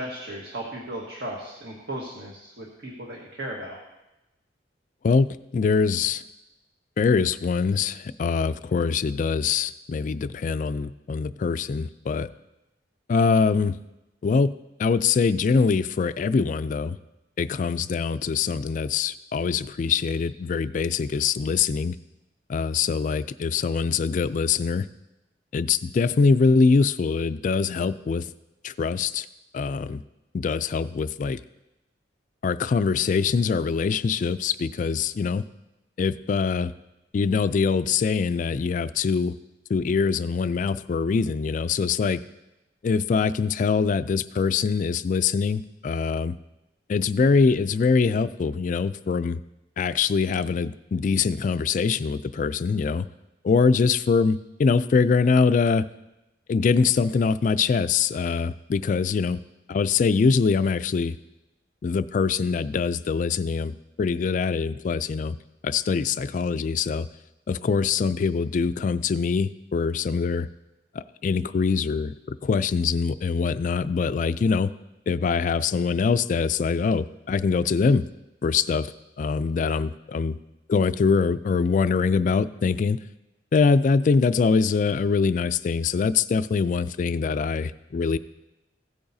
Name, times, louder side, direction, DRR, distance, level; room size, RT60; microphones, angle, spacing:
voice 1, 0.0-3.8, right 1 dB, 65° right, -2 dB, 1.5 m, -36 dB
voice 2, 5.0-6.2 7.0-12.3 13.1-13.8 14.2-14.5 14.8-17.0 17.4-22.0 22.5-24.9 25.5-28.3 28.6-29.3 29.5-30.0 30.3-31.4 32.4-35.4 36.0-36.7 37.1-39.3 39.7-42.2 42.8-46.3 46.9-49.4 49.8-53.1 53.4-55.9 56.5-59.4 59.7-61.2 61.8-65.3 65.6-67.1 67.5-70.5 70.9-72.1 72.4-74.7 75.1-78.0 78.4-78.9 79.2-80.4 80.7-83.0 83.5-88.2, left 5 dB, 45° left, 14 dB, 0.3 m, -23 dB
16.0 x 8.6 x 2.7 m, 0.95 s
head